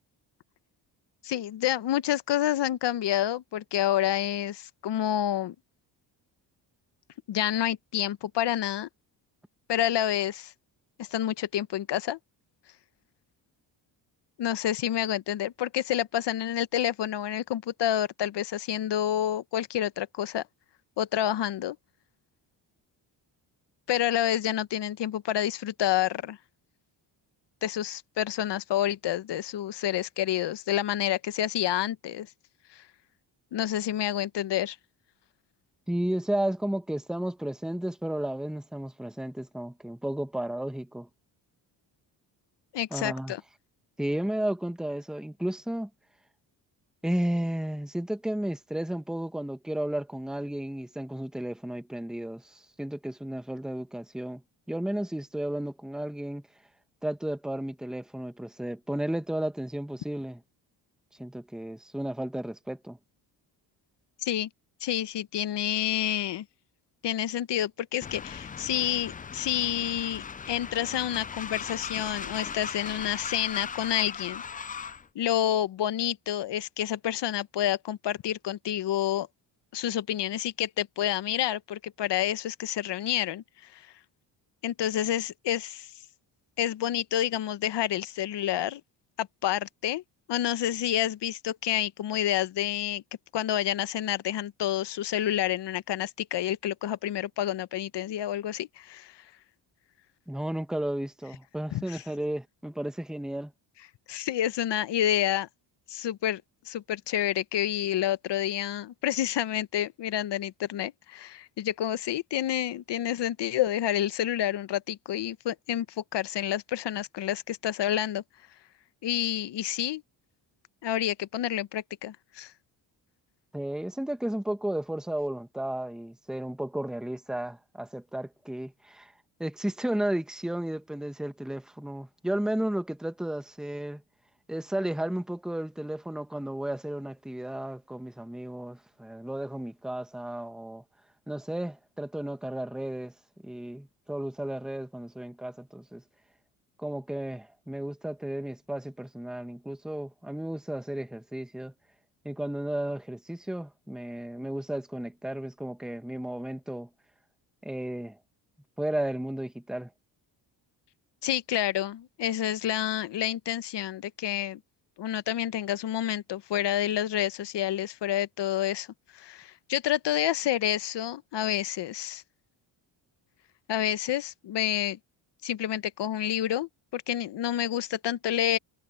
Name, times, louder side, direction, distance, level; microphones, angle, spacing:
voice 1, 1.2-5.5 7.3-8.9 9.7-10.5 11.0-12.2 14.4-20.4 21.0-21.8 23.9-26.4 27.6-32.3 32.7-32.8 33.5-34.8 42.7-43.4 64.2-64.5 64.8-66.4 67.0-74.4 75.1-79.3 79.7-83.4 83.7-83.8 84.6-85.9 86.6-88.8 89.2-90.0 90.3-93.0 93.3-99.1 101.7-102.0 104.1-105.5 105.9-118.2 119.0-120.0 120.8-122.5 161.2-164.6 165.0-168.9 169.1-172.2 173.7-175.0 175.4-178.6, left 11 dB, 60° left, 1.2 m, -29 dB
voice 2, 35.9-41.1 42.9-43.3 44.0-45.9 47.0-54.4 54.7-56.4 57.0-60.4 61.2-63.0 100.3-103.5 123.5-129.1 129.4-134.0 134.5-140.8 141.3-143.1 143.4-146.0 146.8-151.7 152.2-156.9 157.6-158.2 158.8-159.9, right 1 dB, ahead, 1.5 m, -33 dB
Train, 68.0-75.1, left 6 dB, 20° left, 0.4 m, -38 dB
supercardioid pair, 75°, 46 cm